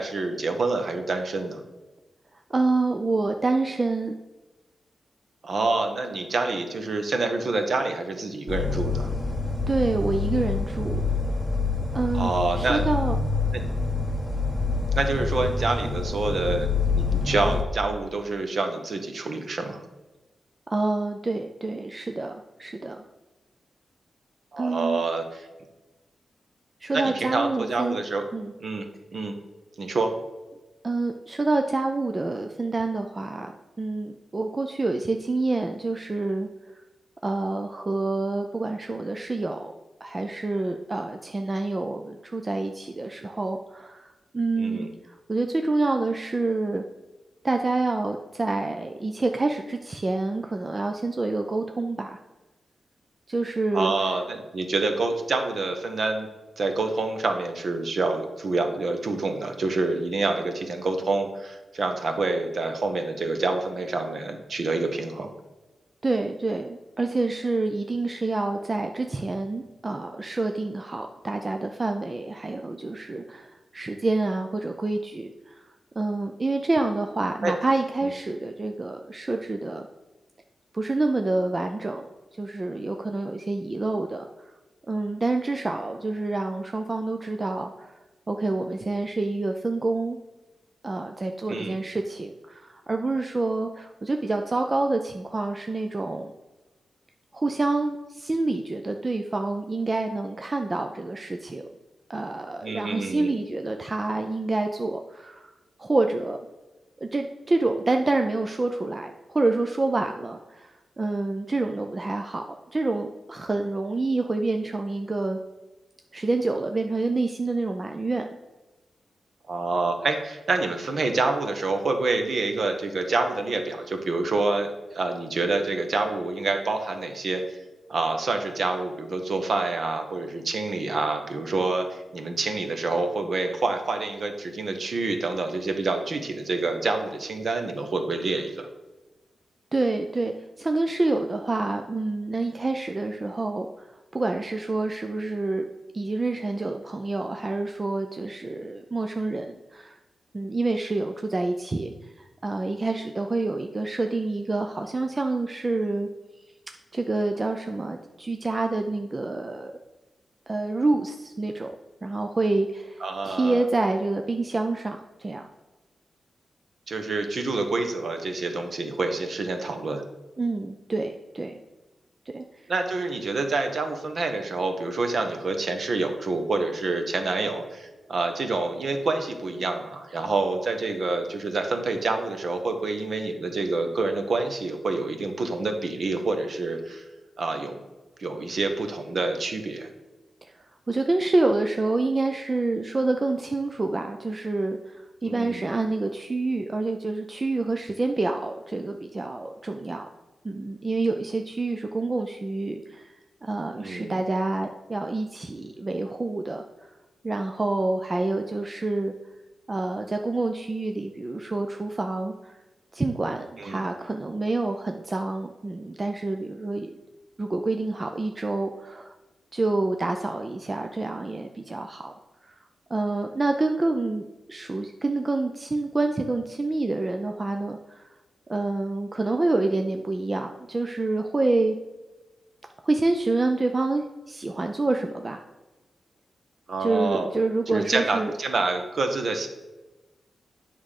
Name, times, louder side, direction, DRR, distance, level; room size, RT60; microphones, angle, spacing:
voice 1, 0.0-1.6 5.4-9.1 12.1-12.8 13.5-13.6 14.9-19.8 24.5-25.5 26.9-28.2 28.6-28.8 29.1-29.3 29.8-30.1 44.6-44.9 53.7-56.3 56.6-65.3 77.4-77.5 78.0-78.1 91.5-91.8 102.6-103.3 119.5-127.6 127.9-138.7 163.0-163.6 166.9-170.0 172.7-187.0 187.4-187.8 188.2-189.9 195.2-195.7 203.8-204.2 213.6-213.9 236.7-237.3 237.7-239.5, right 3 dB, 55° right, 6 dB, 1.0 m, -27 dB
voice 2, 2.5-4.1 9.7-11.0 11.9-13.2 14.4-14.5 20.7-23.0 24.6-25.0 26.8-28.0 28.3-28.5 30.8-36.8 37.2-39.7 40.0-46.8 47.4-52.2 53.3-53.9 66.0-75.6 76.0-79.9 80.7-82.0 82.4-84.5 84.9-87.9 88.3-90.2 90.8-96.3 97.3-101.6 102.1-105.5 105.8-106.4 107.0-112.4 112.7-115.4 116.1-118.3 139.7-143.9 144.1-145.7 145.9-150.0 150.3-156.1 156.9-159.7 160.5-161.7 162.0-165.4 170.4-171.6 172.3-172.7 190.4-200.1 200.4-203.1 203.4-206.6 207.2-209.1 209.7-212.6 212.9-216.9 217.4-219.1 219.5-222.1 222.4-222.6 222.9-228.1 228.5-231.8 232.8-235.4 236.8-238.3, right 2 dB, 25° right, 4 dB, 0.4 m, -27 dB
sound 1, 8.5-17.6, left 4 dB, 5° left, 0.9 m, -27 dB
9.4 x 3.7 x 6.5 m, 1.1 s
wide cardioid pair, 135°, 0 cm